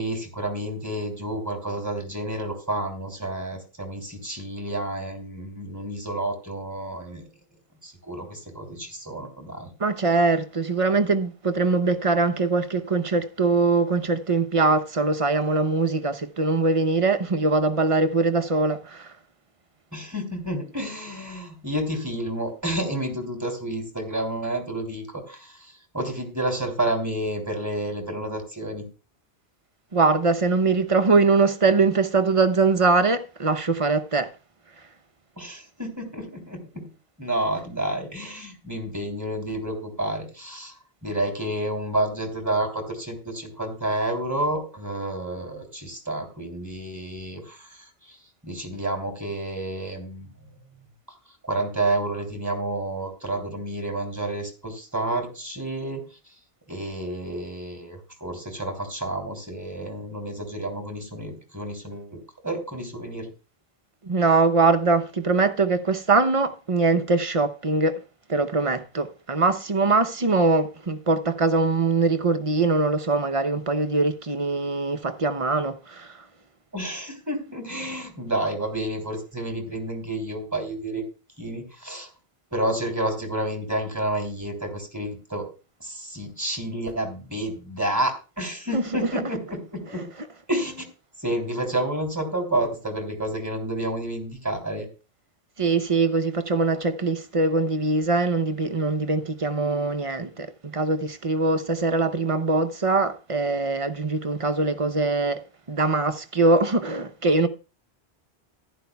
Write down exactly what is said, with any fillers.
E sicuramente giù qualcosa del genere lo fanno, cioè stiamo in Sicilia, in in un isolotto, e sicuro queste cose ci sono, dai. Ma certo, sicuramente potremmo beccare anche qualche concerto, concerto in piazza, lo sai, amo la musica, se tu non vuoi venire io vado a ballare pure da sola. Io ti filmo e metto tutta su Instagram, eh, te lo dico. O ti fidi di lasciar fare a me per le, le prenotazioni? Guarda, se non mi ritrovo in un ostello infestato da zanzare, lascio fare a te. No, dai, mi impegno, non ti preoccupare. Direi che un budget da quattrocentocinquanta euro eh, ci sta, quindi uff, decidiamo che mm, quaranta euro le teniamo tra dormire, mangiare e spostarci e forse ce la facciamo se non esageriamo con i, soni- con i, soni- eh, con i souvenir. No, guarda, ti prometto che quest'anno niente shopping, te lo prometto. Al massimo massimo porto a casa un ricordino, non lo so, magari un paio di orecchini fatti a mano. Dai, va bene, forse me li prendo anche io un paio di orecchini, però cercherò sicuramente anche una maglietta con scritto Sicilia Beda. Senti, facciamo una chat apposta per le cose che non dobbiamo dimenticare. Sì, sì, così facciamo una checklist condivisa e non, dibi- non dimentichiamo niente. In caso ti scrivo stasera la prima bozza e aggiungi tu in caso le cose da maschio che io non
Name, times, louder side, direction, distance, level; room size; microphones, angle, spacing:
voice 1, 0.0-7.2 7.8-9.7 19.9-28.9 35.4-36.9 37.2-40.7 41.0-48.2 48.4-50.3 51.4-56.0 56.7-63.3 76.7-81.0 81.4-82.1 82.5-85.5 85.8-90.0 90.5-90.8 91.2-94.9, right 1 dB, 15° right, 3.2 m, -30 dB
voice 2, 9.8-19.1 29.9-34.3 64.0-68.0 68.3-76.2 88.7-88.8 95.6-100.5 100.7-105.4 105.7-107.5, right 3 dB, 35° right, 0.8 m, -22 dB
14.5 x 11.5 x 2.3 m
omnidirectional pair, 1.1 m